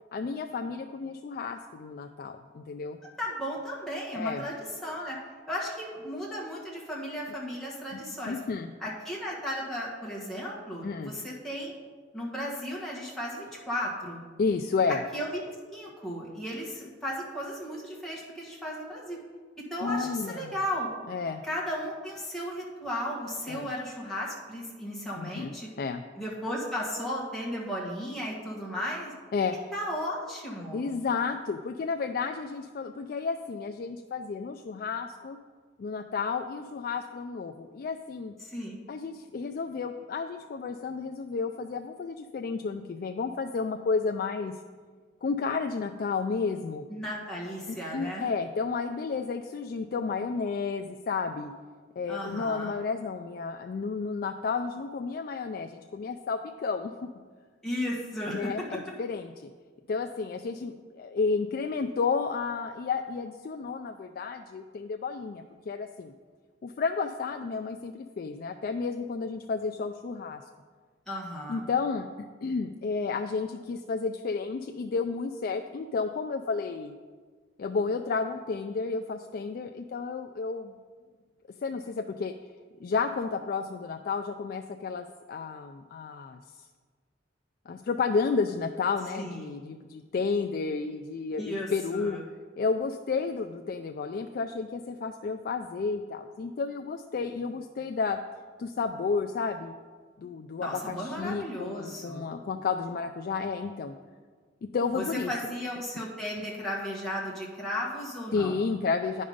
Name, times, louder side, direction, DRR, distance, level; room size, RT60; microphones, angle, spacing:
voice 1, 0.1-3.0 4.2-4.4 7.9-8.7 10.8-11.1 14.4-15.0 19.8-20.5 21.1-21.4 23.5-23.7 25.2-26.0 29.3-29.6 30.7-35.4 35.8-38.3 38.9-44.5 45.2-46.8 47.7-51.5 52.0-57.1 58.3-59.5 59.9-66.1 66.6-70.4 71.5-72.1 72.4-76.9 77.6-80.8 81.6-82.4 82.8-86.7 87.7-92.2 92.6-98.2 98.6-99.7 100.2-103.9 104.6-105.3 108.3-109.2, left 4 dB, 50° left, 6 dB, 0.3 m, -31 dB
voice 2, 3.2-4.5 4.8-5.2 5.5-8.3 8.8-11.7 12.1-14.2 15.1-15.4 15.7-19.2 19.7-20.9 21.4-25.7 26.1-29.1 29.7-30.9 38.4-38.8 46.9-48.3 52.1-52.7 57.6-58.7 71.1-71.7 89.1-89.5 91.4-92.2 100.6-102.3 104.9-108.6, equal, ahead, -6 dB, 1.6 m, -35 dB
9.7 x 5.4 x 5.0 m, 1.5 s
head